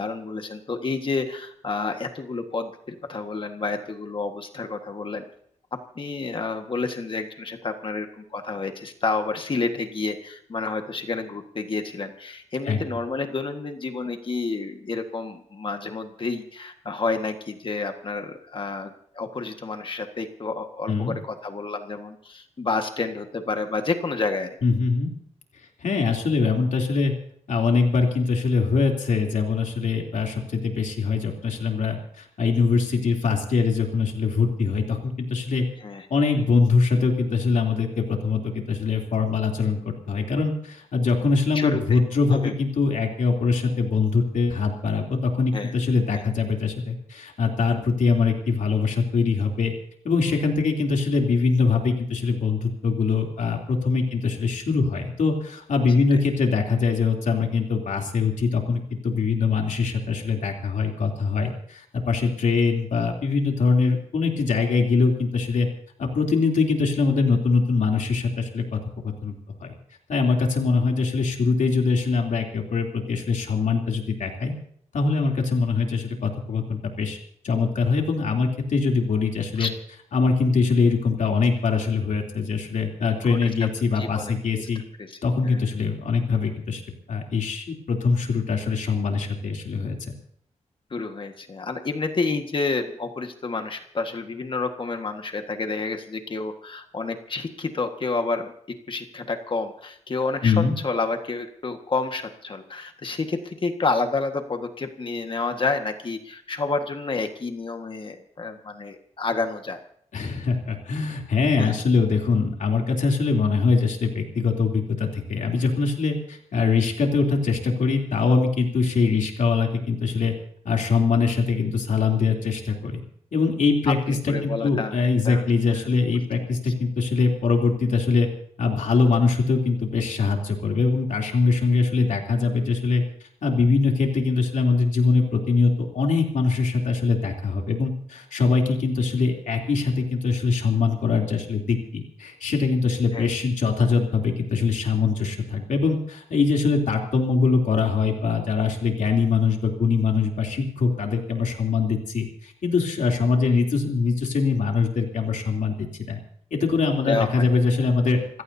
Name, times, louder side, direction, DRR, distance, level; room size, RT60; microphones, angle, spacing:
voice 1, 0.0-5.2 5.9-24.5 35.8-36.1 41.5-42.0 42.3-42.5 45.5-45.7 46.1-46.2 79.6-79.7 83.3-83.5 84.0-84.3 85.0-85.7 90.9-98.5 98.9-109.8 111.6-111.7 123.9-125.9 143.1-143.3 157.1-157.5 157.8-157.9, left 3 dB, 40° left, 5 dB, 1.7 m, -29 dB
voice 2, 24.6-25.1 25.8-27.1 27.5-35.6 36.1-49.7 50.0-65.7 66.0-69.3 69.6-69.7 70.1-74.5 74.9-77.2 77.4-79.7 80.1-84.8 85.2-86.8 87.1-90.1 100.4-100.7 110.1-120.3 120.6-123.0 123.3-128.3 128.6-133.0 133.4-156.2 156.5-158.4, left 4 dB, 90° left, 1 dB, 3.3 m, -23 dB
28.5 x 16.5 x 2.8 m, 0.65 s
wide cardioid pair, 145°, 13 cm